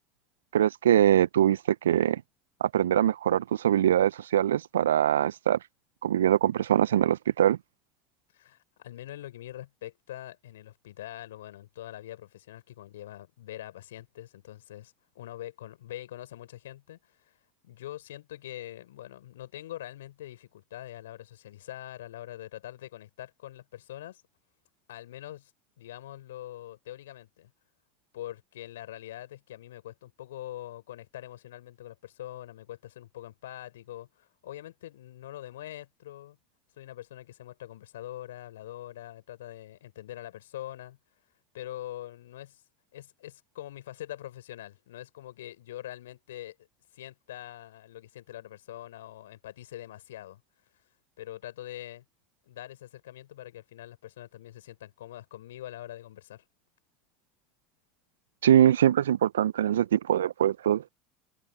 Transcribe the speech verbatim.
¿Crees que tuviste que aprender a mejorar tus habilidades sociales para estar conviviendo con personas en el hospital? Al menos en lo que me respecta en el hospital o bueno, en toda la vida profesional que conlleva ver a pacientes, entonces uno ve, con- ve y conoce a mucha gente. Yo siento que, bueno, no tengo realmente dificultades a la hora de socializar, a la hora de tratar de conectar con las personas, al menos digámoslo teóricamente, porque la realidad es que a mí me cuesta un poco conectar emocionalmente con las personas, me cuesta ser un poco empático. Obviamente no lo demuestro, soy una persona que se muestra conversadora, habladora, trata de entender a la persona, pero no es, es, es como mi faceta profesional, no es como que yo realmente sienta lo que siente la otra persona o empatice demasiado, pero trato de dar ese acercamiento para que al final las personas también se sientan cómodas conmigo a la hora de conversar. Sí, siempre es importante en ese tipo de puestos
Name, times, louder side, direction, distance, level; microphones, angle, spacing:
voice 1, 0.5-2.2 2.6-5.6 6.0-7.6 58.4-60.8, right 10 dB, 75° right, 1.1 m, -23 dB
voice 2, 8.3-17.3 17.6-24.2 24.9-25.5 25.8-27.5 28.1-36.4 36.8-41.0 41.5-42.6 42.9-46.6 46.9-50.4 51.2-52.0 52.4-56.4, left 13 dB, 70° left, 6.6 m, -43 dB
figure-of-eight pair, 75°, 0 cm